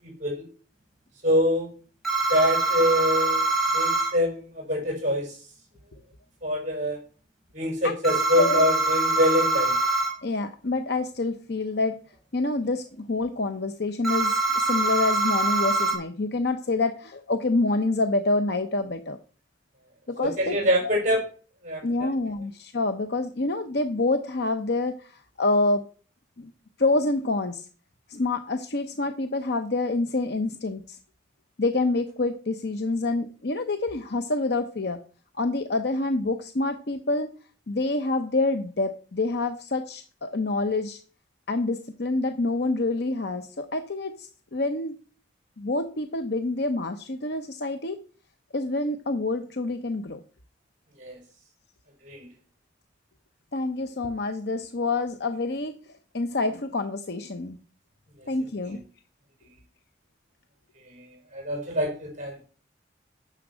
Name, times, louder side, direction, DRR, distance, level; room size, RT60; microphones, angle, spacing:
voice 1, 0.0-0.4 1.2-1.7 2.3-3.4 3.7-5.4 6.4-7.0 7.5-9.7 20.2-21.2 21.6-22.1 51.0-51.2 52.0-52.3 58.2-58.3 58.7-58.8 60.9-61.0 61.3-62.4, equal, 45° right, 2 dB, 6.0 m, -25 dB
sound 1, 2.0-4.1 8.0-10.1 14.0-15.9, right 3 dB, ahead, 4.7 m, -24 dB
voice 2, 10.2-12.0 12.3-19.2 20.1-20.6 20.8-20.9 21.8-25.9 26.4-26.5 26.8-27.7 28.1-31.0 31.6-35.0 35.4-37.3 37.7-41.0 41.5-45.0 45.6-48.0 48.5-50.2 53.5-55.8 56.1-57.6 58.3-58.8, left 2 dB, 65° left, 7 dB, 0.8 m, -27 dB
9.9 x 7.3 x 6.2 m, 0.40 s
head